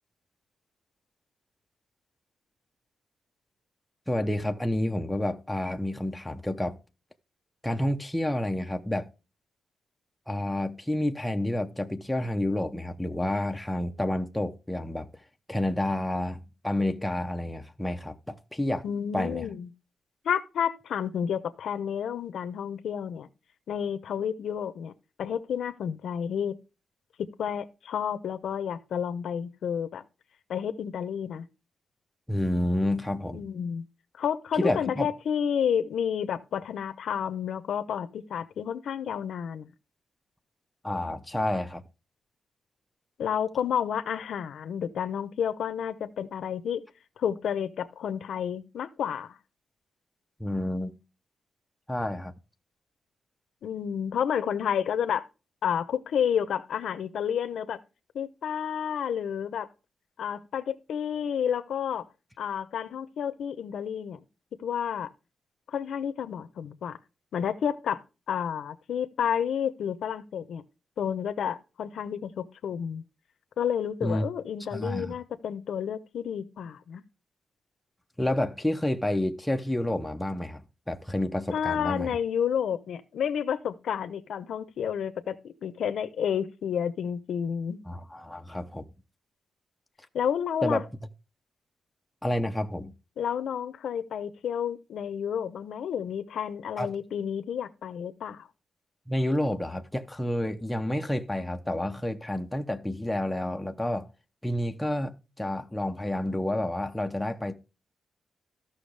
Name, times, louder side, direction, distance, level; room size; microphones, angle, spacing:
voice 1, 4.1-6.8 7.6-9.1 10.3-15.1 15.5-18.8 19.1-19.5 32.3-33.4 34.5-35.1 40.8-41.8 50.4-50.9 51.9-52.3 74.0-74.3 74.7-75.1 78.2-82.2 87.9-88.9 90.6-90.8 92.2-92.9 96.8-96.9 99.1-104.1 104.4-107.5, left 1 dB, 5° left, 0.7 m, -29 dB
voice 2, 18.8-19.7 20.2-23.3 23.7-24.9 25.2-26.6 27.2-30.0 30.5-31.5 33.3-33.8 34.2-39.7 43.2-46.8 47.2-49.3 53.6-55.2 55.6-57.8 58.1-59.7 60.2-62.1 62.4-64.2 64.6-65.1 65.7-67.0 67.3-68.0 68.3-70.6 71.0-73.0 73.6-77.0 81.5-87.8 90.1-90.8 93.2-98.5, left 8 dB, 75° left, 0.8 m, -30 dB
14.0 x 6.0 x 3.3 m
wide cardioid pair, 170°, 0 cm